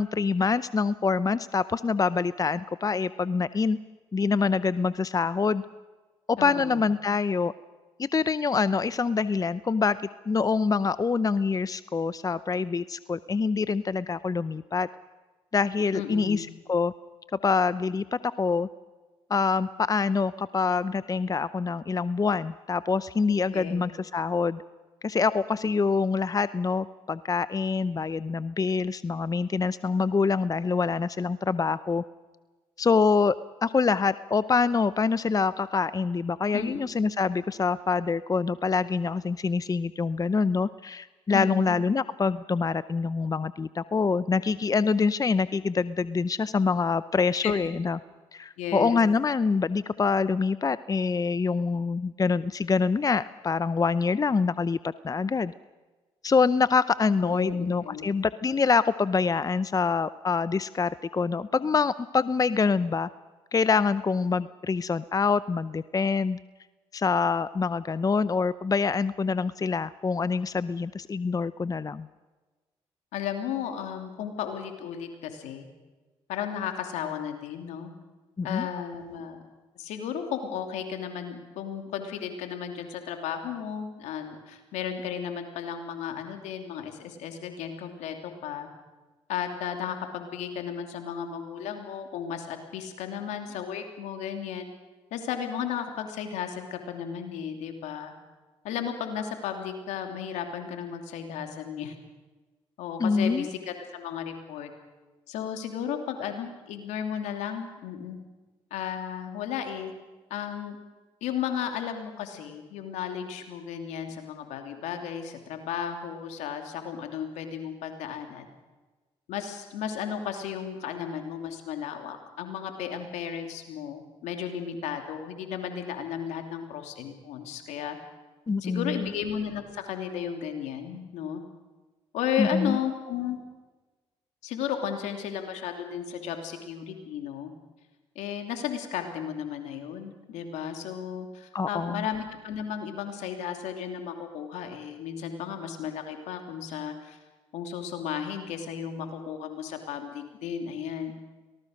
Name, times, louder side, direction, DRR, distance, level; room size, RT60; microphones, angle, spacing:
voice 1, 0.0-3.8 4.1-5.6 6.3-7.5 8.0-10.0 10.3-14.9 15.5-16.9 17.4-18.7 19.3-24.6 25.0-32.0 32.8-33.4 33.6-48.0 48.3-55.5 56.2-63.1 63.5-66.4 66.9-72.1 78.4-78.7 103.0-103.5 128.5-129.1 132.4-132.8 141.5-142.1, left 5 dB, 30° left, 16 dB, 0.7 m, -25 dB
voice 2, 6.4-6.8 15.9-16.5 23.5-23.8 36.5-36.8 41.3-41.8 47.4-47.5 48.6-49.0 57.2-58.1 73.1-75.7 76.3-77.9 78.4-79.4 79.8-88.2 88.4-88.7 89.3-94.7 95.1-98.1 98.6-101.9 102.8-104.7 105.3-108.2 108.7-109.9 110.3-110.8 111.2-118.5 119.3-128.0 128.6-131.4 132.1-133.4 134.4-137.5 138.1-147.2 147.5-151.1, left 8 dB, 80° left, 5 dB, 2.9 m, -34 dB
24.5 x 19.0 x 6.6 m, 1.2 s
supercardioid pair, 55°, 12 cm